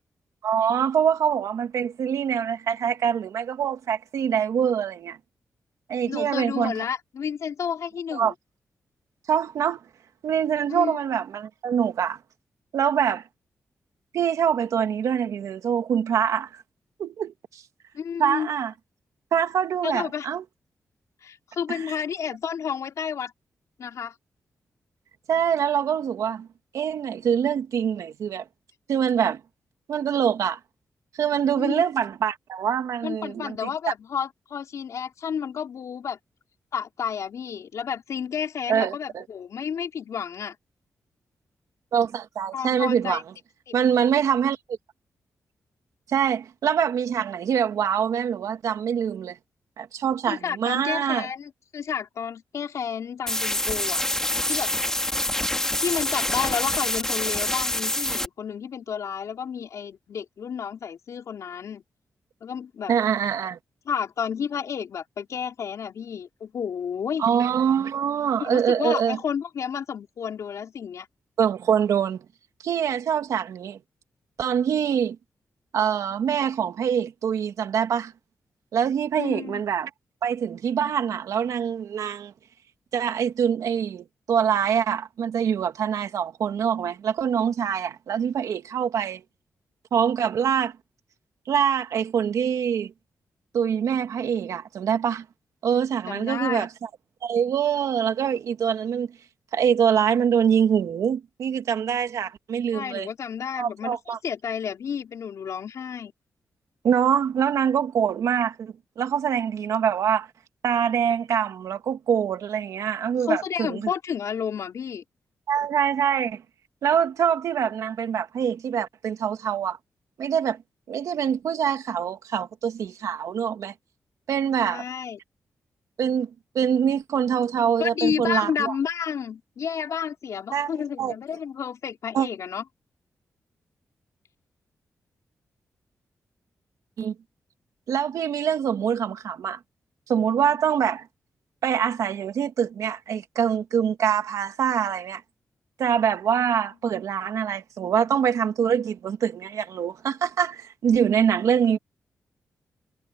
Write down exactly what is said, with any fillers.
อ๋อเพราะว่าเขาบอกว่ามันเป็นซีรีส์แนวคล้ายๆกันหรือไม่ก็พวก Taxi Driver อะไรเงี้ยไอ้ที่มันหนูเคยเป็นคนขับดูหมดแล้ววินเซนโซให้ที่หนึ่งชอบชอบเนาะวินเซนโซอืมมันแบบมันสนุกอะแล้วแบบพี่ชอบไปตัวนี้ด้วยในวินเซนโซคุณพระอะอืพระอะมพระเขาดูแล้วคือแบบเอ้าคือเป็นพระที่แอบซ่อนทองไว้ใต้วัดนะคะใช่แล้วเราก็รู้สึกว่าเอ๊ะไหนคือเรื่องจริงไหนคือแบบคือมันแบบมันตลกอะคือมันดูอืเป็นเรื่องมปั่นๆแต่ว่ามันมันปั่นๆแต่มันจริงจังว่าแบบพอพอซีนแอคชั่นมันก็บู๊แบบสะใจอ่ะพี่แล้วแบบซีนแก้แค้นเราก็แบบเออ โอ้โหไม่ไม่ผิดหวังอ่ะเราสะใจพอใช่พอใจไม่ผิดหวังสิบสิบมันมันไม่ทำให้เราผิดหวังใช่แล้วแบบมีฉากไหนที่แบบว้าวไหมหรือว่าจำไม่ลืมเลยแบบชอบคือฉากตฉากนี้มาอนแก้กแค้นคือฉากตอนแก้แค้นจังเจนโกอ่ะที่แบบที่มันจับได้แล้วว่าใครเป็นคนเลวบ้างมีผู้หญิงคนหนึ่งที่เป็นตัวร้ายแล้วก็มีไอเด็กรุ่นน้องใส่ซื่อคนนั้นแล้วก็แบบอ่าอ่าอ่าอ่าฉากตอนที่พระเอกแบบไปแก้แค้นอ่ะพี่โอ้โหอ๋อเออรู้สึกว่าเออเออเออไอคนพวกเนี้ยมันสมควรโดนแล้วสิ่งเนี้ยเบิ่มควรโดนพี่อะชอบฉากนี้ตอนที่เอ่อแม่ของพระเอกตุยจำได้ปะแล้วที่พอืระเอกมันแบมบไปถึงที่บ้านอะแล้วนางนางจะไอจุนไอตัวร้ายอะมันจะอยู่กับทนายสองคนนึกออกไหมแล้วก็น้องชายอะแล้วที่พระเอกเข้าไปพร้อมกับลากลากไอคนที่ตุยแม่พระเอกอะจำได้ปะเออฉากนั้นจำได้ก็คือแบบสะใจเวอร์แล้วก็อีตัวนั้นมัน พระเอกตัวร้ายมันโดนยิงหูนี่คือจำได้ฉากไม่ลืใช่หนูมเลยก็จำได้ชอบแบบมันโคชอบมากตรเสียใจเลยอะพี่เป็นหนูหนูร้องไห้เนาะแล้วนางก็โกรธมากคือแล้วเขาแสดงดีเนาะแบบว่าตาแดงก่ำแล้วก็โกรธอะไรอย่างเงี้ยก็คือแบบเขาแสดงถึงถึงแบบโคตรถึงอารมณ์อ่ะพี่ใช่ใช่ใช่แล้วชอบที่แบบนางเป็นแบบพระเอกที่แบบเป็นเทาๆอ่ะไม่ได้แบบไม่ได้เป็นผู้ชายขาวขาวตัวสีขาวเนกอะไหมเป็นแบใชบ่เป็นเป็นนี่คนเทาๆก็จะเป็นคนดีบ้างร้ายอ่ะดำบ้างแย่บ้างเสียบ้าใช่งอะไรอย่างเงี้ยไม่ได้เป็นเพอร์เฟกต์พระเอกอะเนาะใช่ แล้วพี่มีเรื่องสมมุติขำๆอ่ะสมมุติว่าต้องแบบไปอาศัยอยู่ที่ตึกเนี่ยไอ้กึงกึมกาพลาซ่าอะไรเนี่ยจะแบบว่าเปิดร้านอะไรสมมติว่าต้องไปทำธุรกิจบนตึกเนี่ยอยากรู้อยู่ในหนังเรื่องนี้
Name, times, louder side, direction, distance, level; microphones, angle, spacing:
voice 1, 0.4-5.2 5.9-6.7 8.1-8.3 9.3-9.8 10.2-12.2 12.7-13.2 14.1-16.6 17.0-17.6 18.2-18.7 19.3-20.4 21.7-21.9 25.3-26.5 26.7-28.4 28.9-29.4 29.9-30.6 31.2-33.9 38.7-39.2 41.9-43.2 43.7-44.6 46.1-49.4 49.8-51.3 62.9-63.6 67.2-69.2 71.4-72.2 72.6-73.8 74.4-75.2 75.7-78.1 78.7-79.9 80.2-82.3 82.9-89.2 89.9-90.7 91.5-92.9 93.5-95.2 95.6-96.9 97.2-99.1 99.5-103.1 103.6-104.2 106.8-110.3 110.6-113.9 115.5-116.4 116.8-119.8 120.2-120.6 120.9-123.7 124.3-124.8 126.0-126.3 126.5-128.8 130.5-130.7 131.0-131.1 132.1-132.3 137.0-137.1 137.9-139.6 140.1-141.1 141.6-145.2 145.8-151.8, right 8 dB, 85° right, 2.2 m, -24 dB
voice 2, 6.1-8.3 10.7-10.9 17.9-18.5 19.8-20.3 21.2-23.3 23.8-24.1 31.6-31.8 33.0-36.2 36.7-40.6 42.5-43.2 43.7-43.8 50.3-54.0 54.5-54.7 55.8-61.8 62.4-62.9 63.9-67.2 68.4-71.1 79.2-79.6 96.1-96.7 102.7-104.0 104.2-106.1 113.3-115.0 124.6-125.2 127.8-132.6 146.8-146.9, left 7 dB, 70° left, 4.6 m, -31 dB
sound 1, 53.3-58.3, left 1 dB, 10° left, 3.5 m, -26 dB
cardioid pair, 100°, 5 cm